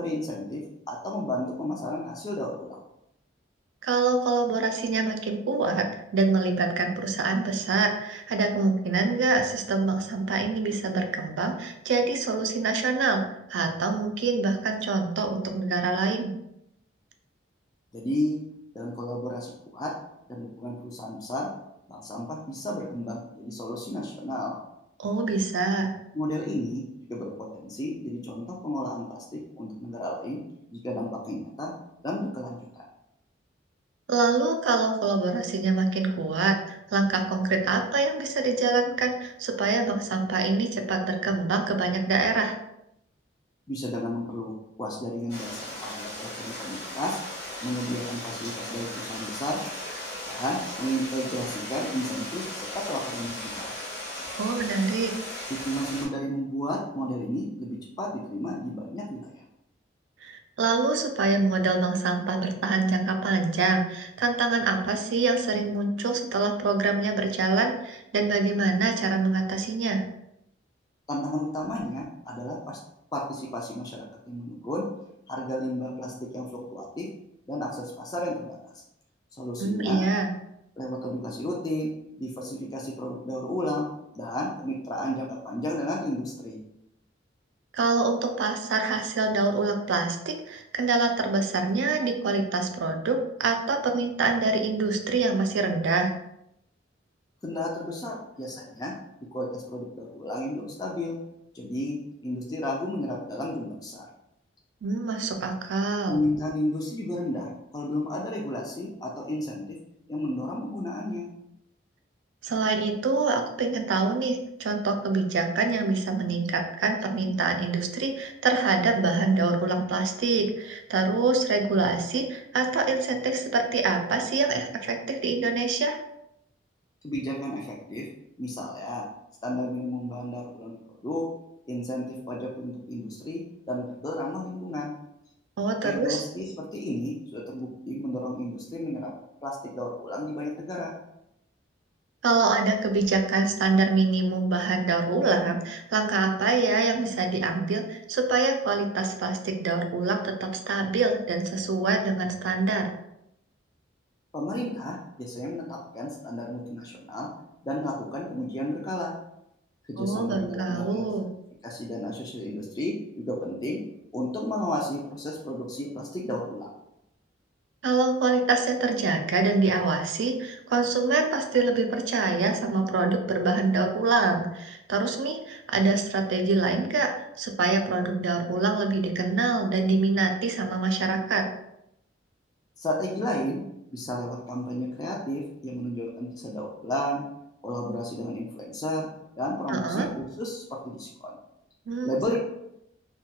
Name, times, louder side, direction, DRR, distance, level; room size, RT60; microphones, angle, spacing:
voice 1, 0.0-2.8 17.9-18.4 18.7-19.9 20.3-21.5 21.9-24.6 26.1-26.8 27.1-30.4 30.7-31.7 32.0-32.8 43.7-47.2 47.6-49.6 50.3-53.7 55.5-59.3 71.1-72.8 73.1-74.9 75.3-77.1 77.5-78.8 79.4-80.0 80.8-81.9 82.2-83.9 84.1-86.6 97.4-101.2 101.5-104.1 106.1-109.8 110.1-111.3 127.0-128.1 128.4-129.0 129.4-131.3 131.7-134.9 135.8-139.1 139.4-140.9 154.3-157.3 157.6-159.1 159.9-161.1 161.6-163.8 164.1-166.7 182.8-183.6 183.9-187.2 187.6-189.1 189.3-191.4 192.0-192.4, left 1 dB, 20° left, -2 dB, 0.3 m, -32 dB
voice 2, 3.8-5.9 6.1-13.2 13.5-16.3 25.0-26.0 34.1-42.5 54.4-55.1 60.2-70.1 79.6-80.3 87.7-96.1 104.8-106.2 112.4-126.0 135.6-136.2 142.2-152.9 160.0-161.3 167.8-181.5 189.7-190.1 191.9-192.1, right 3 dB, 75° right, 6 dB, 0.4 m, -25 dB
Stream, 45.3-56.1, left 1 dB, 60° left, 0.8 m, -37 dB
2.2 x 2.2 x 2.8 m, 0.79 s
head